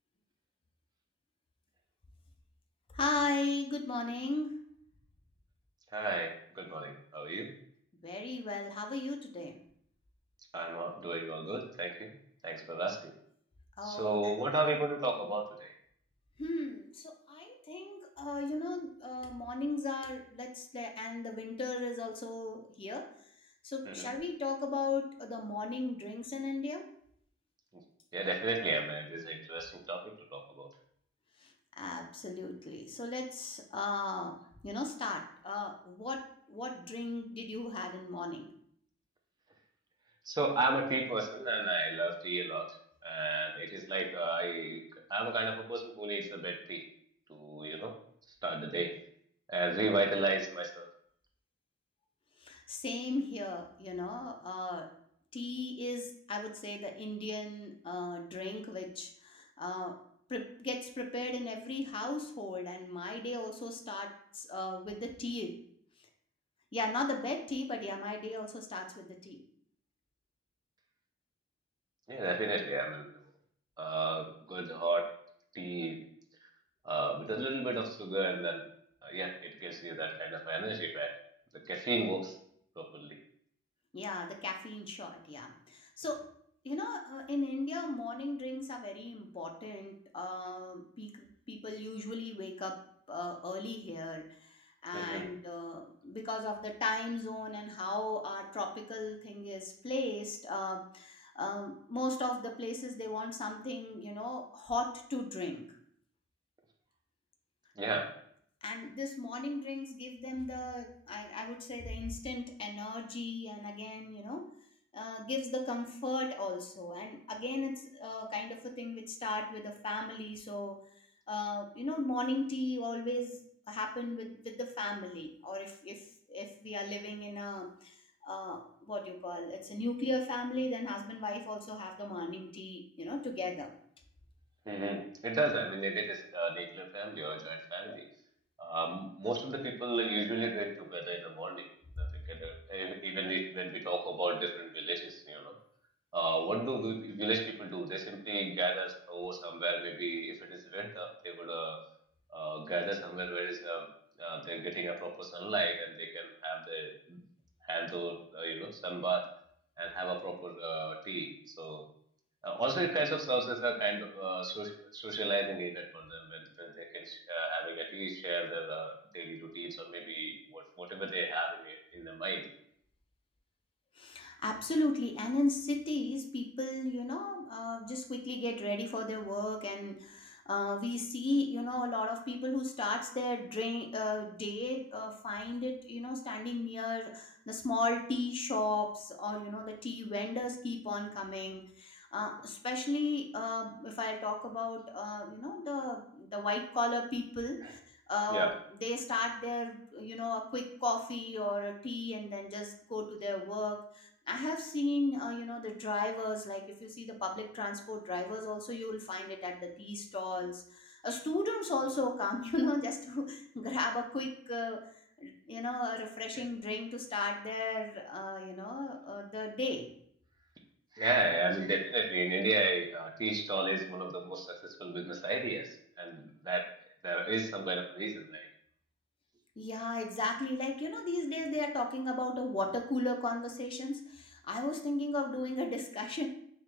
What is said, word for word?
Hi, good morning. Hi, good morning. How are you? Very well. How are you today? I'm uh, doing all good, thank you. Thanks for asking. Oh, So, that. what are we going to talk about today? Hmm. So I think, uh, you know, uh, mornings are, let's, le- and the winter is also here. So hmm shall we talk about the morning drinks in India? Yeah, definitely. I mean, it is an interesting topic to talk about. Absolutely. So let's, uh, you know, start. Uh, what what drink did you had in morning? So, I'm a tea person and I love tea a lot. And it is like uh, I, I'm a kind of a person who needs a bit tea to, you know, start the day and revitalize myself. Same here, you know. Uh, tea is, I would say, the Indian uh, drink which uh, pre- gets prepared in every household, and my day also starts uh, with the tea. Yeah, not the bed tea, but yeah, my day also starts with the tea. Yeah, definitely. I mean, uh, good hot tea uh, with a little bit of sugar, and then uh, yeah, it gives you that kind of energy back. The caffeine works properly. Yeah, the caffeine shot. Yeah. So, you know, uh, in India, morning drinks are very important. Uh, pe- people usually wake up uh, early here, hmm and uh, because of the time zone and how our tropical thing is placed, uh, um, most of the places they want something, you know, hot to drink, Yeah, and this morning drinks give them the I, I would say the instant energy, and again, you know, uh, gives the comfort also, and again it's uh, kind of a thing which start with the family. So uh, you know, morning tea always happen with with the family, or if if if we are living in a uh, what you call, it's a nuclear family, then husband wife also have the morning tea, you know, together. hmm It does. I mean, if it is a nuclear family or a joint family, um, most of the people usually drink together in the morning. uh, Together, E- even if, when we talk about different villages, you know, uh, what do vi- village people do? They simply gather over somewhere. Maybe if it is winter, they would uh, uh, gather somewhere where is uh, uh, they're getting a proper sunlight and they can have the have the uh, you know sun bath and have a proper uh, tea. So. Uh, also, it kind of serves as a kind of uh, soci socializing event for them when, when they can sh uh, having at least share their uh, daily routines or maybe what whatever they have in it, in their mind. Absolutely. And in cities, people, you know, uh, just quickly get ready for their work. And uh, we see, you know, a lot of people who starts their drain, uh, day uh, find it, you know, standing near the small tea shops, or, you know, the tea vendors keep on coming. Uh, especially uh, if I'll talk about, uh, you know, the, the white collar people, uh, Yeah. they start their, you know, a quick coffee or a tea and then just go to their work. I have seen, uh, you know, the drivers, like if you see the public transport drivers, also you will find it at the tea stalls. Uh, students also come, you know, just to grab a quick, uh, you know, a refreshing drink to start their, uh, you know, uh, the day. Yeah, I mean, definitely in India, uh, tea stall is one of the most successful business ideas, and that there is some kind of a reason, right? Yeah, exactly. Like, you know, these days they are talking about a water cooler conversations. I was thinking of doing a discussion.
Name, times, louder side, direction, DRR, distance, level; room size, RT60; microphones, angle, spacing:
voice 1, 2.9-4.5 8.0-9.5 13.8-14.3 16.4-23.0 23.6-26.8 31.8-34.4 34.6-38.5 52.4-54.9 55.3-59.9 60.3-64.1 64.3-65.5 66.7-69.4 83.9-86.3 86.6-92.8 93.1-94.2 94.8-105.6 108.6-114.4 114.9-120.8 121.3-123.4 123.7-126.0 126.3-127.9 128.2-133.7 135.0-135.1 137.9-138.0 174.0-197.8 198.1-198.5 198.8-214.8 215.2-219.9 229.6-236.3, left 2 dB, 30° left, 4 dB, 0.5 m, -36 dB
voice 2, 5.9-7.5 10.5-12.1 12.4-13.1 13.8-15.7 23.8-24.1 27.7-27.8 28.1-30.0 30.3-30.7 40.2-42.8 43.0-44.8 45.1-46.8 47.3-47.9 48.4-48.9 49.5-50.9 72.1-73.2 73.8-75.0 75.5-76.0 76.4-76.5 76.8-78.6 79.0-81.1 81.7-82.4 82.8-83.2 94.9-95.3 107.8-108.1 134.7-138.0 138.6-141.7 142.0-145.5 146.1-151.8 152.3-153.9 154.2-157.2 157.6-159.2 159.8-161.3 161.6-161.8 162.4-172.4 197.6-197.7 198.3-198.5 216.3-216.4 220.9-226.6 227.0-228.5, right 2 dB, 20° right, 2 dB, 0.5 m, -35 dB
3.5 x 2.9 x 3.1 m, 0.64 s
head